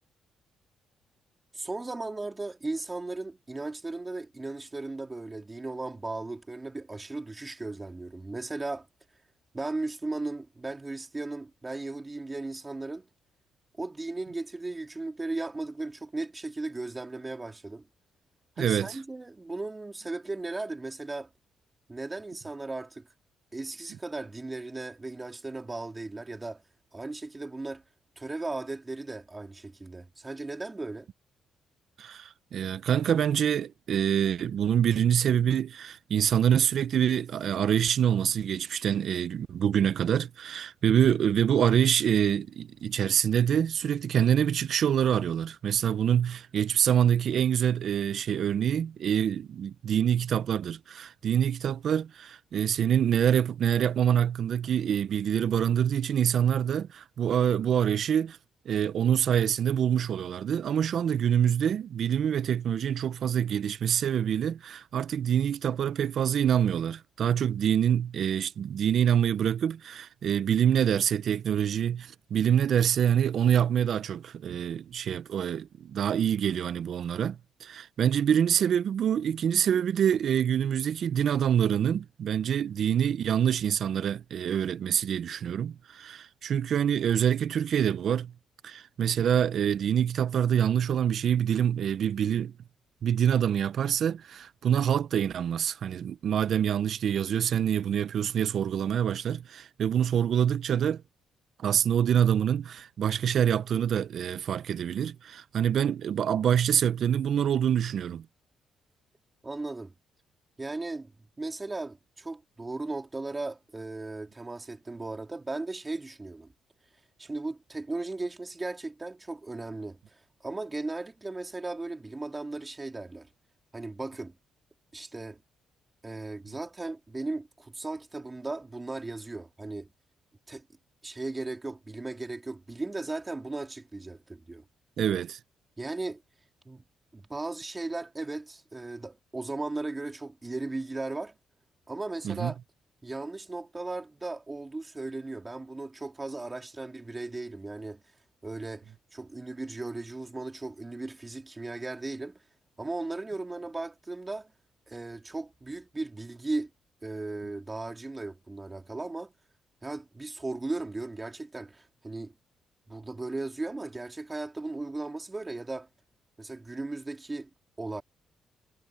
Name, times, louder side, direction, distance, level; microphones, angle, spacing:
voice 1, 1.5-8.9 9.5-13.1 13.8-17.9 18.6-21.3 21.9-23.1 23.5-26.6 26.9-27.8 28.2-31.1 109.4-109.9 110.6-111.1 111.4-116.5 117.2-123.3 123.7-124.3 124.9-125.4 126.0-129.9 130.5-130.6 131.0-134.6 135.8-136.2 136.6-136.8 137.1-141.3 141.9-142.6 143.0-148.0 148.4-152.4 152.8-154.5 154.9-156.7 157.0-159.3 159.8-162.3 162.9-165.9 166.4-167.5 167.8-168.0, right 2 dB, 20° right, 3.0 m, -36 dB
voice 2, 18.6-19.0 32.0-58.4 58.7-88.3 88.6-92.5 93.0-101.0 101.6-108.3 135.0-135.4 142.2-142.5, right 9 dB, 60° right, 0.6 m, -26 dB
cardioid pair, 90°, 0 cm